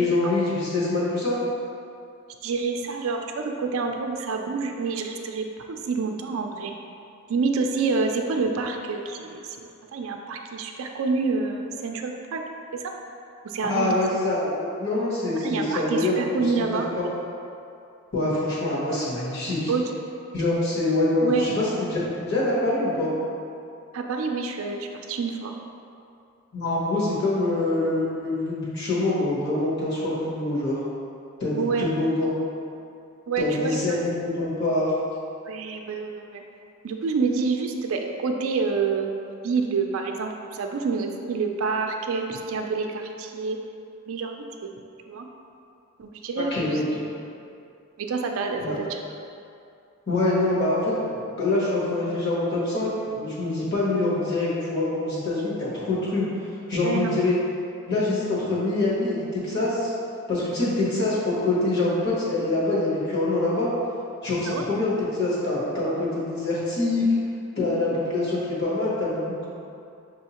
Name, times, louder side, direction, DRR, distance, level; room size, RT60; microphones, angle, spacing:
voice 1, 0.0-1.4 13.6-16.6 17.0-17.1 18.1-19.7 20.3-23.1 26.5-30.8 31.4-32.3 33.4-34.9 46.4-47.1 48.6-48.8 50.1-56.3 56.7-57.3 57.9-59.9 60.3-63.7 64.2-67.1 67.6-69.5, left 2 dB, 50° left, -8 dB, 1.2 m, -25 dB
voice 2, 2.4-6.7 7.3-12.4 12.7-12.9 13.4-13.9 15.4-16.9 19.7-19.8 21.2-21.4 23.9-25.6 31.6-31.8 33.3-33.8 35.5-36.4 36.8-43.6 44.1-44.7 45.1-45.3 46.0-46.8 48.0-49.0 56.8-57.1 64.4-64.7, right 4 dB, 70° right, 3 dB, 0.4 m, -27 dB
6.2 x 2.7 x 2.9 m, 2.6 s
head